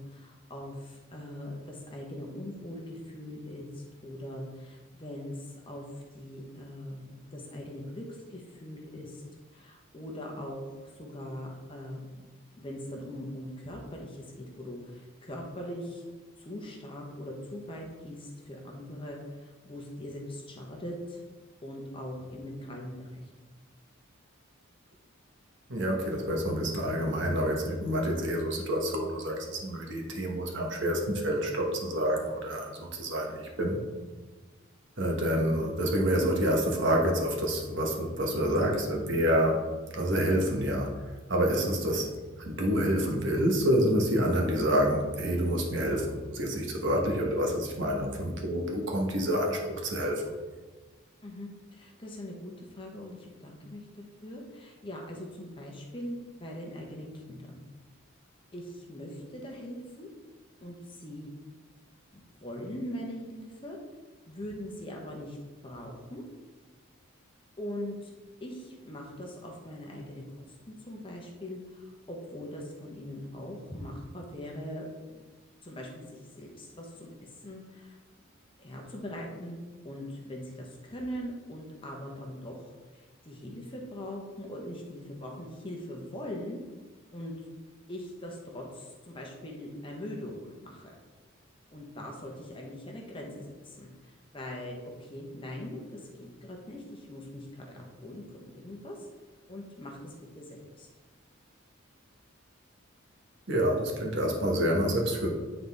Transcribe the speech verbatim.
auf äh, das eigene Unwohlgefühl ist oder wenn es auf die, äh, das eigene Glücksgefühl ist oder auch sogar, äh, wenn es dann um, um Körperliches geht, wo du körperlich zu stark oder zu weit gehst für andere, wo es dir selbst schadet und auch im mentalen Bereich. Ja, okay, das war jetzt noch ein bisschen allgemein, aber jetzt man hat jetzt eher so Situationen, wo du sagst, das sind immer die Themen, wo es mir am schwersten fällt, Stopp zu sagen oder so zu sein, wie ich bin. Äh, denn deswegen wäre jetzt auch die erste Frage jetzt auf das, was, was du da sagst. Wir, also helfen ja, aber ist es, dass du helfen willst oder sind es die anderen, die sagen, hey, du musst mir helfen? Das ist jetzt nicht so wörtlich, aber du weißt, was ich meine. Von wo, wo kommt dieser Anspruch zu helfen? Mhm. Das ist eine gute Frage und ich bedanke mich dafür. Ja, also zum Beispiel bei den eigenen Kindern. Ich möchte da helfen und sie wollen meine Hilfe, würden sie aber nicht brauchen. Und ich mache das auf meine eigenen Kosten zum Beispiel, obwohl das von ihnen auch machbar wäre, zum Beispiel sich selbst was zum Essen herzubereiten und wenn sie das können und aber dann doch die Hilfe brauchen oder nicht die Hilfe brauchen, die Hilfe wollen und ich das trotz zum Beispiel Ermüdung mache. Und da sollte ich eigentlich eine Grenze setzen, weil, okay, nein, das geht gerade nicht, ich muss mich gerade erholen von irgendwas und mach das bitte selbst. Ja, das klingt erstmal sehr nach Selbstfürsorge.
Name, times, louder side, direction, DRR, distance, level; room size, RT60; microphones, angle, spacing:
voice 1, 0.0-5.8 6.1-9.2 9.5-12.0 12.6-16.0 16.4-21.2 21.6-23.2 51.2-57.7 58.5-60.1 60.6-61.3 62.1-63.8 64.3-65.4 65.6-66.2 67.6-68.1 68.4-75.2 75.6-77.1 77.4-78.0 78.6-79.6 79.8-86.6 87.1-87.3 87.9-90.9 91.7-99.1 99.5-100.9, left 1 dB, 25° left, 0 dB, 1.0 m, -41 dB
voice 2, 25.7-33.8 35.0-39.6 39.9-40.9 41.3-42.1 42.5-50.2 103.5-105.3, equal, 60° right, 1 dB, 1.2 m, -28 dB
9.4 x 4.0 x 3.5 m, 1.3 s
head